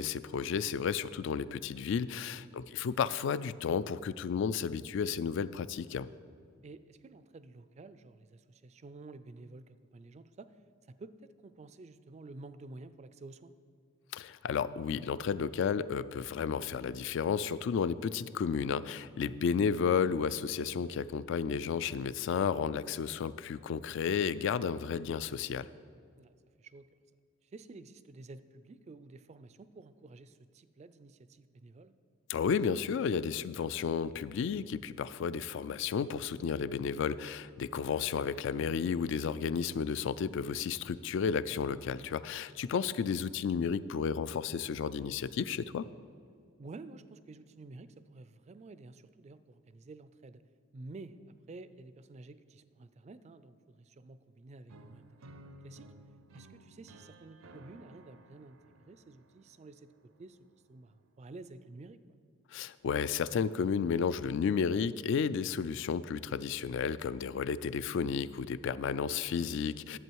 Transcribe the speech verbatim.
ces projets, c'est vrai, surtout dans les petites villes. Donc il faut parfois du temps pour que tout le monde s'habitue à ces nouvelles pratiques, hein. Et est-ce que l'entraide locale, genre les associations, les bénévoles qui accompagnent les gens, tout ça, ça peut peut-être compenser justement le manque de moyens pour l'accès aux soins? Alors oui, l'entraide locale euh, peut vraiment faire la différence, surtout dans les petites communes, hein. Les bénévoles ou associations qui accompagnent les gens chez le médecin rendent l'accès aux soins plus concret et gardent un vrai lien social. Ah, ça fait chaud au cœur ça. Tu sais s'il existe des aides publiques euh, ou des formations pour encourager ce type-là d'initiative bénévole? Ah oui, bien sûr, il y a des subventions publiques et puis parfois des formations pour soutenir les bénévoles. Des conventions avec la mairie ou des organismes de santé peuvent aussi structurer l'action locale, tu vois. Tu penses que des outils numériques pourraient renforcer ce genre d'initiative chez toi? Ouais, moi je pense que les outils numériques, ça pourrait vraiment aider, hein, surtout d'ailleurs pour organiser l'entraide. Mais après, il y a des personnes âgées qui utilisent pour Internet, hein, donc il faudrait sûrement combiner avec des moyens peut-être un peu plus classiques. Est-ce que tu sais si certaines communes arrivent à bien intégrer ces outils sans laisser de côté ceux qui sont bah, pas à l'aise avec le numérique, quoi? Ouais, certaines communes mélangent le numérique et des solutions plus traditionnelles comme des relais téléphoniques ou des permanences physiques.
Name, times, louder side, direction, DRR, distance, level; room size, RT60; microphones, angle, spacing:
voice 1, 0.0-6.1 14.1-25.7 32.3-45.9 62.5-70.0, left 6 dB, 65° left, 17 dB, 0.3 m, -32 dB
voice 2, 6.6-10.5 10.9-13.5 19.2-19.3 26.2-26.9 27.4-31.9 38.5-38.7 46.6-50.4 50.7-55.1 55.6-55.9 56.3-58.6 58.8-59.9 60.2-60.4 60.7-62.0 69.9-70.0, right 3 dB, 35° right, 14 dB, 0.3 m, -51 dB
sound 1, 54.7-60.6, right 1 dB, 85° right, 0.6 m, -56 dB
11.0 x 7.8 x 4.6 m, 2.2 s
head